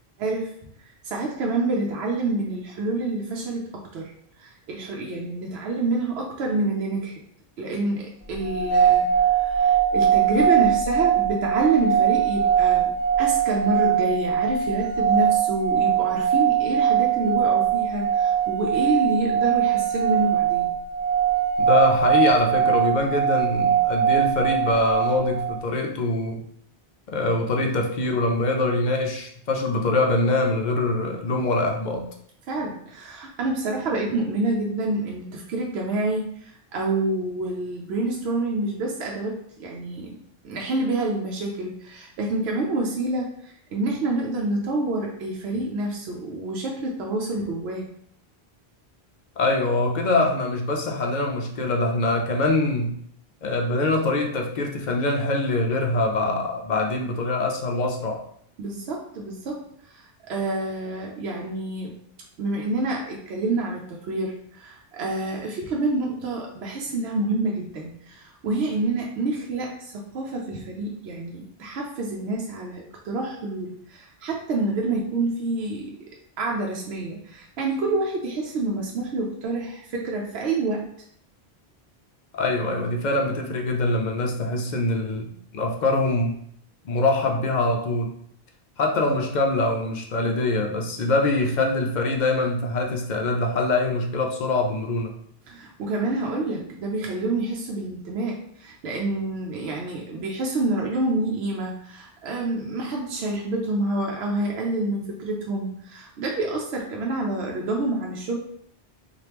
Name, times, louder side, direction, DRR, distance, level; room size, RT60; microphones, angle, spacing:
voice 1, 0.2-0.5 0.8-4.1 4.4-7.2 7.6-12.9 13.2-20.7 32.5-47.9 58.6-62.0 62.4-80.9 95.5-108.4, right 2 dB, 80° right, -1 dB, 0.8 m, -28 dB
sound 1, 8.4-25.6, right 9 dB, 25° left, 1.5 m, -21 dB
voice 2, 21.6-26.4 27.1-32.1 49.4-52.9 53.4-58.2 82.3-86.4 86.8-88.1 88.8-95.1, left 2 dB, 55° left, 2 dB, 0.5 m, -24 dB
2.9 x 2.4 x 3.3 m, 0.66 s
omnidirectional pair, 1.1 m